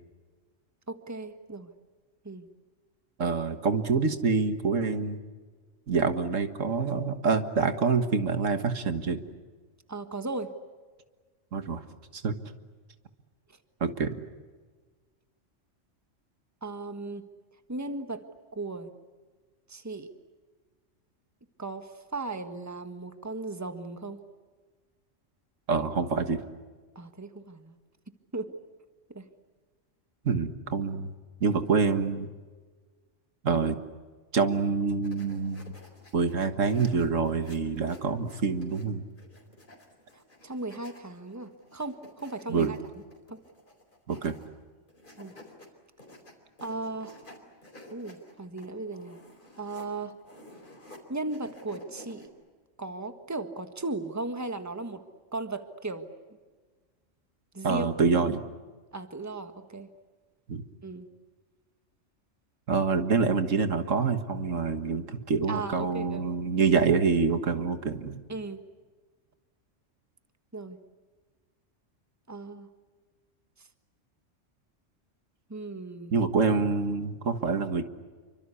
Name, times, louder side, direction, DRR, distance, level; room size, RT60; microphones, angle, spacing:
voice 1, 0.9-1.7 2.2-2.5 9.9-10.5 16.6-17.3 17.7-18.2 18.5-18.9 19.7-20.1 21.6-24.2 26.9-27.8 28.3-28.5 29.1-29.2 40.1-42.8 43.3-43.4 45.2-45.3 46.6-47.2 47.9-49.2 49.6-50.1 51.1-52.3 52.8-55.0 55.3-56.1 57.5-57.9 58.9-59.9 60.8-61.1 65.5-66.3 68.3-68.6 70.5-70.8 72.3-72.7 75.5-76.2, right 3 dB, 15° right, 9 dB, 1.5 m, -36 dB
voice 2, 3.2-5.2 5.9-9.2 11.5-11.8 12.1-12.4 13.8-14.2 25.7-26.4 30.3-31.1 31.4-32.3 33.4-33.8 34.3-35.6 36.1-39.0 42.5-42.7 44.1-44.4 57.6-58.4 60.5-60.6 62.7-68.2 76.1-77.8, right 5 dB, 80° right, 9 dB, 1.9 m, -26 dB
sound 1, 35.0-38.8 39.2-44.6 44.9-45.7 46.0-51.0 51.3-52.3, left 1 dB, 40° left, 4.5 m, -52 dB
28.0 x 25.0 x 8.3 m, 1.4 s
omnidirectional pair, 1.3 m